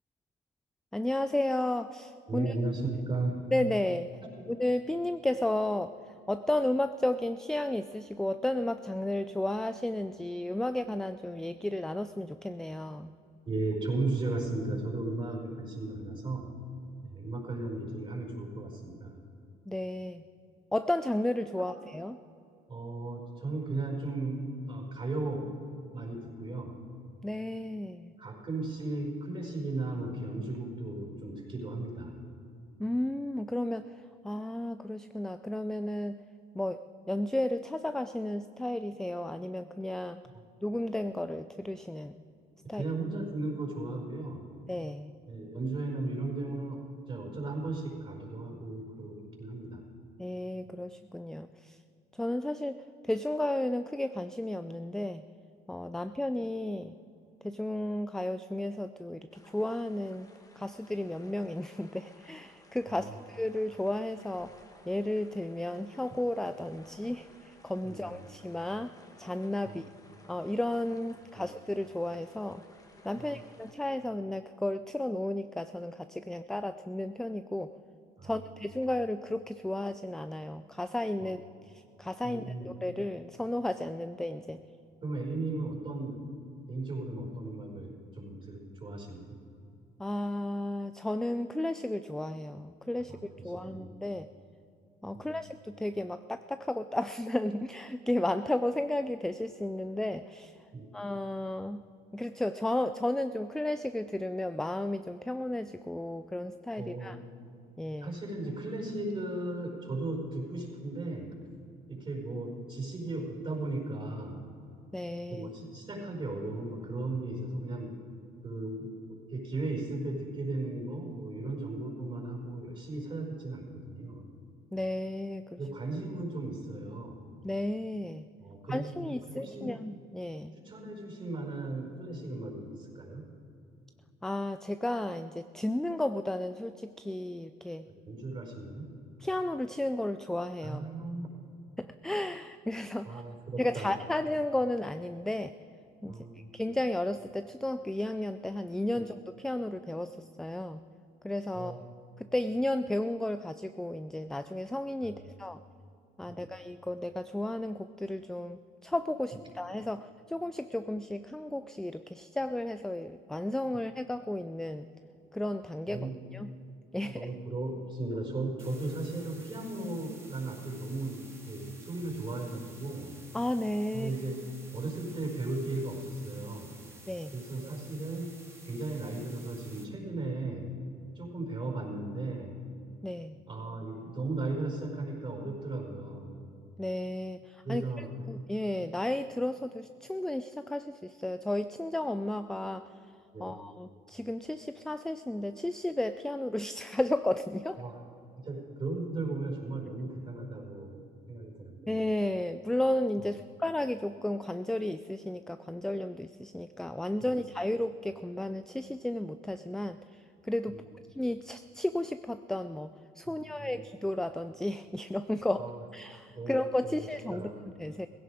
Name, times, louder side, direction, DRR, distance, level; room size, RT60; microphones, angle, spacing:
voice 1, 0.9-2.5 3.5-4.1 4.5-13.1 19.7-20.2 20.7-22.2 27.2-28.1 32.8-36.2 36.5-40.2 40.6-42.1 42.7-42.8 44.7-45.1 50.2-51.8 52.1-55.2 55.7-56.9 57.4-60.3 60.6-64.6 64.9-69.9 70.3-72.6 73.0-77.8 78.2-84.6 90.0-93.2 93.4-94.3 95.0-100.6 100.9-101.8 102.1-107.2 107.8-108.2 114.9-115.5 124.7-125.6 127.4-128.3 128.7-130.6 134.2-137.9 139.2-140.8 141.8-143.2 143.6-145.5 146.0-146.2 146.5-150.8 151.2-151.7 152.2-155.6 156.2-164.9 165.3-166.1 166.3-166.5 166.9-167.3 173.3-174.1 177.1-177.3 183.0-183.4 186.8-193.0 193.4-197.8 201.9-210.8 211.2-217.5 217.8-218.1, left 1 dB, 5° left, 11 dB, 0.4 m, -33 dB
voice 2, 2.3-3.4 13.4-16.5 17.0-19.2 22.7-25.5 25.9-26.8 28.2-32.1 42.7-44.4 45.3-49.8 62.9-63.2 67.8-68.1 69.6-69.9 71.3-71.5 73.2-73.4 78.2-78.3 81.2-81.3 82.2-82.7 85.0-86.2 86.7-89.4 93.6-93.9 95.1-95.4 100.7-100.9 106.8-107.2 108.0-111.4 111.9-114.4 115.3-117.9 118.4-118.9 119.3-124.2 125.6-127.2 128.4-129.8 130.6-133.3 137.9-138.9 140.6-141.3 143.0-143.9 146.1-146.4 148.9-149.0 151.5-151.8 155.0-155.2 156.3-156.5 165.9-166.2 167.0-173.2 173.9-174.5 174.7-176.7 177.3-178.4 178.6-180.7 181.1-182.6 183.5-186.4 187.6-188.4 193.3-193.6 197.8-198.0 198.4-201.0 201.3-202.0 207.2-207.4 210.7-210.8 213.2-213.8 215.6-215.8 216.3-217.7, right 2 dB, 30° right, 1 dB, 5.1 m, -36 dB
sound 1, 59.3-73.7, left 2 dB, 20° left, 2.0 m, -58 dB
sound 2, 168.6-179.8, right 2 dB, 15° right, 2.0 m, -54 dB
17.0 x 16.5 x 4.9 m, 2.6 s
cardioid pair, 110°, 17 cm